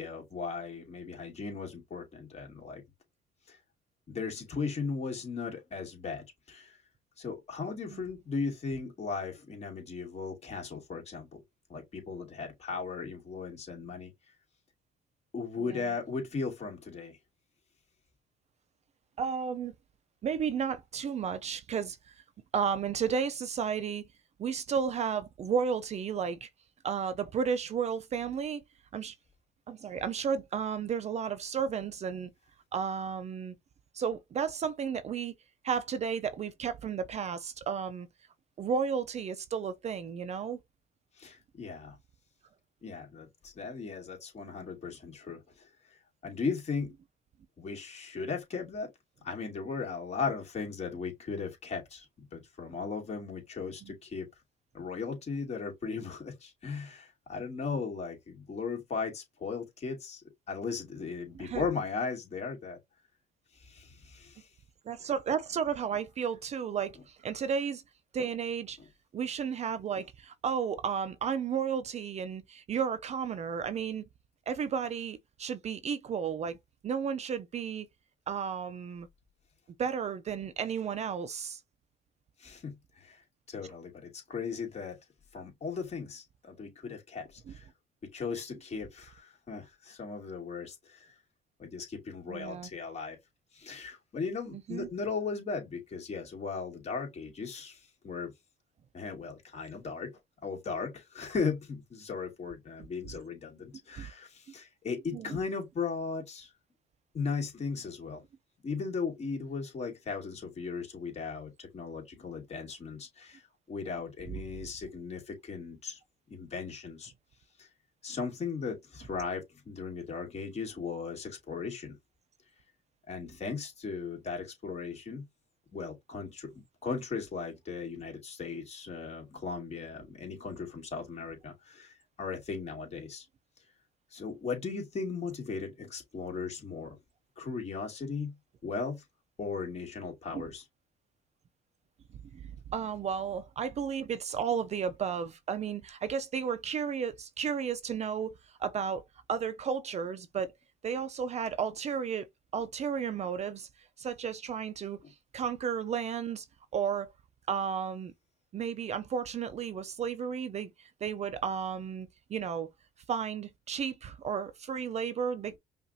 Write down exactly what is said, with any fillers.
of why maybe hygiene was important and like their situation was not as bad. So, how different do you think life in a medieval castle, for example, like people that had power, influence, and money, would Yeah. uh, would feel from today? Um, Maybe not too much, because um, in today's society, we still have royalty, like uh, the British royal family. I'm, sh- I'm sorry. I'm sure um, there's a lot of servants, and um, so that's something that we have today that we've kept from the past. Um, royalty is still a thing, you know. Yeah, yeah, that's that. Yes, that's one hundred percent true. And do you think we should have kept that? I mean, there were a lot of things that we could have kept, but from all of them, we chose to keep royalty that are pretty much, I don't know, like glorified spoiled kids. At least eh, before my eyes, they are that. That's sort that's sort of how I feel too. Like in today's day and age, we shouldn't have like, oh, um, I'm royalty and you're a commoner. I mean, everybody should be equal. Like no one should be um better than anyone else. Totally, but it's crazy that from all the things that we could have kept, we chose to keep uh, some of the worst, like just keeping Yeah. royalty alive. But you know, n- Hmm. not always bad because yes, while the Dark Ages were eh, well, kind of dark, of dark. Sorry for uh, being so redundant. It, it kind of brought nice things as well. Even though it was like thousands of years without technological advancements, without any significant inventions, something that thrived during the Dark Ages was exploration. And thanks to that exploration, well, country, countries like the United States, uh, Colombia, any country from South America are a thing nowadays. So, what do you think motivated explorers more? Curiosity, wealth, or national powers? Um, well, I believe it's all of the above. I mean, I guess they were curious curious to know about other cultures, but they also had ulterior ulterior motives, such as trying to conquer lands or um, maybe, unfortunately, with slavery, they they would um, you know find cheap or free labor. They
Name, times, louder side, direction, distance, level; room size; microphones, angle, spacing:
voice 1, 0.0-2.8 3.5-3.6 4.1-6.8 7.2-11.4 11.7-14.1 15.3-17.2 41.2-42.0 42.8-46.9 47.6-48.9 49.2-52.1 52.3-54.3 54.7-62.8 63.5-64.5 82.4-85.0 85.3-87.7 88.1-91.1 91.6-93.2 93.5-98.3 98.9-100.1 100.4-106.5 107.1-108.2 108.6-116.0 116.3-117.1 117.6-117.7 118.0-121.9 123.1-125.2 125.7-133.3 134.1-137.0 137.4-138.3 138.6-139.0 139.4-140.6, left 5 dB, 40° left, 2.4 m, -37 dB
voice 2, 19.2-19.7 20.2-22.2 22.5-24.0 24.4-26.5 26.8-28.6 28.9-29.2 29.7-32.3 32.7-33.5 33.9-35.3 35.6-38.1 38.6-40.6 61.4-61.7 64.9-67.8 68.1-68.8 69.1-74.0 74.5-76.6 76.8-77.9 78.3-79.1 79.8-81.6 87.5-87.6 92.3-92.7 94.7-94.9 104.0-104.1 105.1-105.4 114.3-114.4 140.3-140.4 142.3-148.3 148.6-149.0 149.3-150.5 150.8-152.3 152.5-153.7 154.0-155.0 155.3-156.5 156.7-157.1 157.5-158.1 158.5-162.7 163.1-165.6, right 7 dB, 40° right, 0.5 m, -33 dB
5.4 x 2.5 x 2.7 m
cardioid pair, 110°, 17 cm